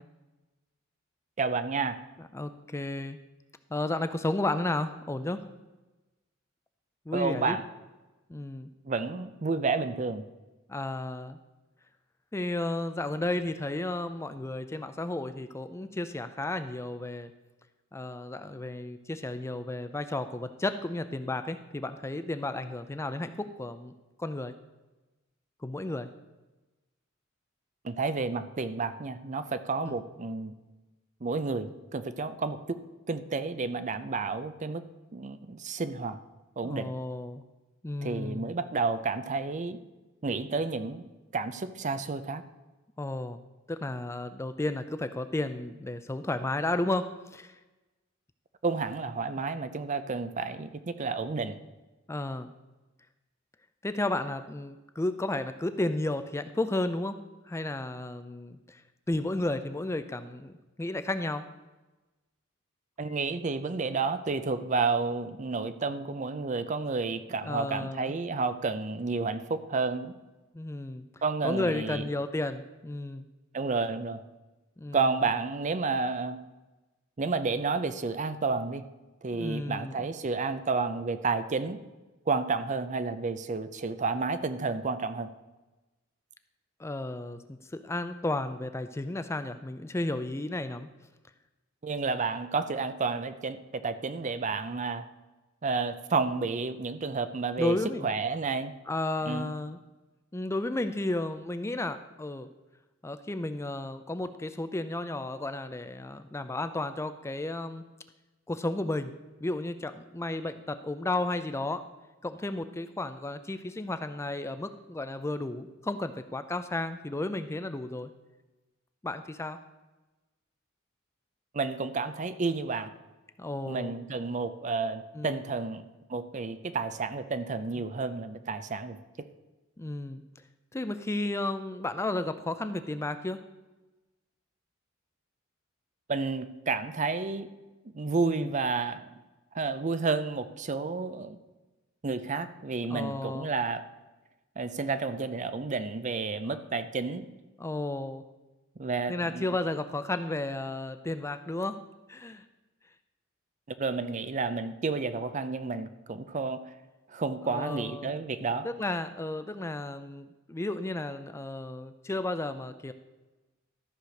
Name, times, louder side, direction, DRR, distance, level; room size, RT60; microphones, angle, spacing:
voice 1, 1.4-2.0 7.1-7.6 8.9-10.3 27.8-30.5 31.2-32.8 33.1-34.8 35.1-36.2 36.6-36.9 38.0-39.8 40.2-41.0 41.3-42.4 48.6-51.6 63.0-70.1 71.2-72.0 73.5-74.2 74.9-76.4 77.2-78.9 79.2-81.8 82.3-85.3 91.8-95.1 95.6-97.8 98.0-98.7 99.3-99.5 121.5-122.9 123.7-125.8 126.1-129.3 136.1-137.5 137.9-139.1 139.5-141.4 142.0-143.9 144.6-147.3 148.8-149.5 153.8-156.7 157.1-158.7, right 4 dB, 35° right, 12 dB, 0.5 m, -31 dB
voice 2, 2.2-3.2 3.7-5.4 7.1-7.6 8.3-8.7 10.7-11.4 12.3-17.3 17.9-23.9 24.2-24.5 25.6-26.1 29.9-30.0 36.6-37.4 37.8-38.5 43.0-43.4 43.7-47.0 47.3-47.5 52.1-52.5 53.8-57.2 57.5-58.8 59.1-60.5 60.8-61.4 63.1-63.2 67.4-68.1 70.5-71.1 71.4-73.3 74.8-75.0 79.4-80.0 86.8-87.4 87.7-90.9 97.6-98.1 98.9-99.8 100.3-102.5 103.0-107.8 108.5-109.1 109.4-111.8 112.2-118.1 119.0-119.6 123.4-123.9 125.1-125.4 129.8-130.2 130.7-133.4 138.3-138.5 142.9-143.5 147.6-148.2 149.1-151.8 152.1-152.4 157.4-158.1 158.6-162.9, left 2 dB, 15° left, 10 dB, 0.4 m, -33 dB
13.5 x 5.0 x 6.3 m, 1.1 s
head